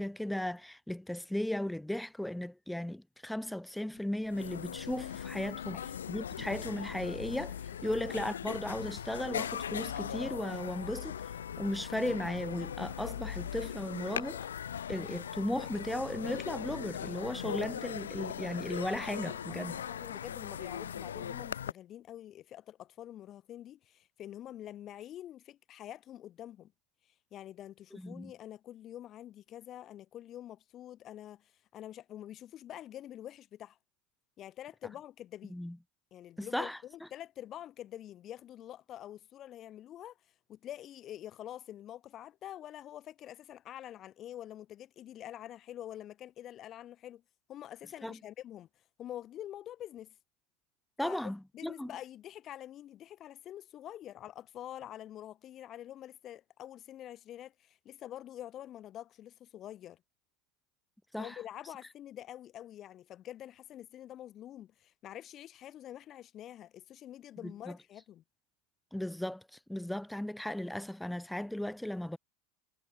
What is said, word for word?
كده للتسلية وللضحك، وإن يعني خمسة وتسعين في المية من اللي بتشوفه في حياتهم دي مش حياتهم الحقيقية، يقول لك لا أنا برضو عاوز أشتغل وآخد فلوس كتير و- وانبسط ومش فارق معاه، ويبقى أصبح الطفل أو المراهق ال- الطموح بتاعه إنه يطلع بلوجر، اللي هو شغلانة ال... ال- يعني اللي ولا حاجة بجد. بجد هم بيعرفوا، بعدين هم مستغلين قوي فئة الأطفال المراهقين دي في إن هم ملمعين فك حياتهم قدامهم. يعني ده انتوا مم. شوفوني انا كل يوم عندي كذا، انا كل يوم مبسوط، انا انا مش وما بيشوفوش بقى الجانب الوحش بتاعهم. يعني تلات صح. ارباعهم كدابين. مم. يعني البلوجرز صح دول صح. تلات ارباعهم كدابين، بياخدوا اللقطة او الصورة اللي هيعملوها وتلاقي يا خلاص الموقف عدى، ولا هو فاكر اساسا اعلن عن ايه، ولا منتجات ايه دي اللي قال عنها حلوة، ولا مكان ايه ده اللي قال عنه حلو. هم اساسا مش صح هاممهم، هم واخدين الموضوع بيزنس. طبعا فبزنس طبعا. بقى يضحك على مين؟ يضحك على السن الصغير، على الاطفال، على المراهقين، على اللي هم لسه اول سن العشرينات، لسه برضو يعتبر ما نضجش، لسه صغير. فهم صح بيلعبوا على صح. السن ده قوي قوي يعني. فبجد انا حاسه ان السن ده مظلوم، معرفش يعيش حياته زي ما احنا عشناها. السوشيال ميديا دمرت بالظبط حياتهم. بالظبط بالظبط، عندك حق. للأسف أنا ساعات دلوقتي لما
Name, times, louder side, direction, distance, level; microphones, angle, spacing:
voice 1, 0.0-5.8 6.1-14.5 14.9-19.8 27.9-28.3 35.5-35.8 36.4-36.8 48.0-48.2 51.0-51.9 61.1-61.4 67.4-67.8 68.9-72.2, left 1 dB, 5° left, 3.6 m, -36 dB
sound 1, 4.0-4.1 4.2-21.7, left 9 dB, 85° left, 3.7 m, -39 dB
voice 2, 5.7-6.2 7.8-8.0 19.5-26.7 27.0-33.8 34.4-35.6 36.1-40.2 40.5-47.2 47.5-48.7 49.0-50.2 51.0-51.2 51.5-60.0 61.2-68.2, left 12 dB, 45° left, 5.8 m, -46 dB
hypercardioid pair, 90°, 0 cm